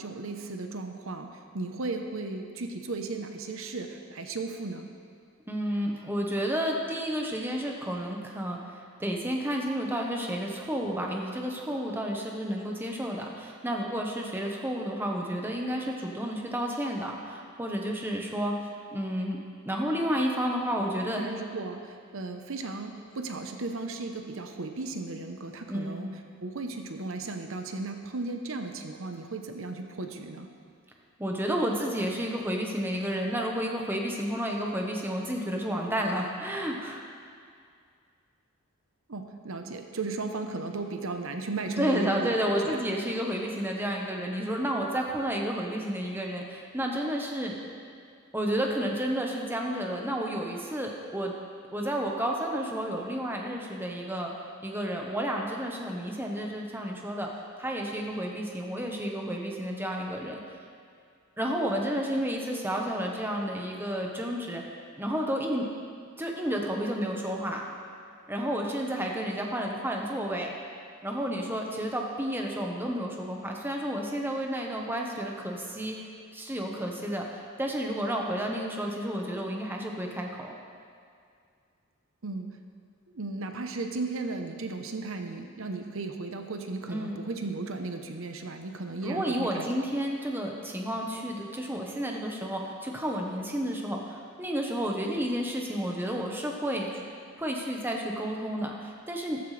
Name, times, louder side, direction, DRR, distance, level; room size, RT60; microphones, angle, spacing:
voice 1, 0.0-4.9 21.2-30.5 39.1-42.8 82.2-82.6 83.1-89.7, right 3 dB, 70° right, 5 dB, 0.8 m, -35 dB
voice 2, 5.5-18.5 18.9-21.2 25.7-26.0 31.2-37.0 41.8-47.5 48.3-51.3 51.7-54.3 54.6-57.3 57.6-60.4 61.4-64.6 65.0-65.7 66.2-67.6 68.3-70.5 71.0-76.0 76.3-80.6 86.9-87.2 89.0-97.0 97.4-99.4, equal, 10° right, 0 dB, 1.1 m, -31 dB
14.0 x 14.0 x 3.3 m, 2.3 s
head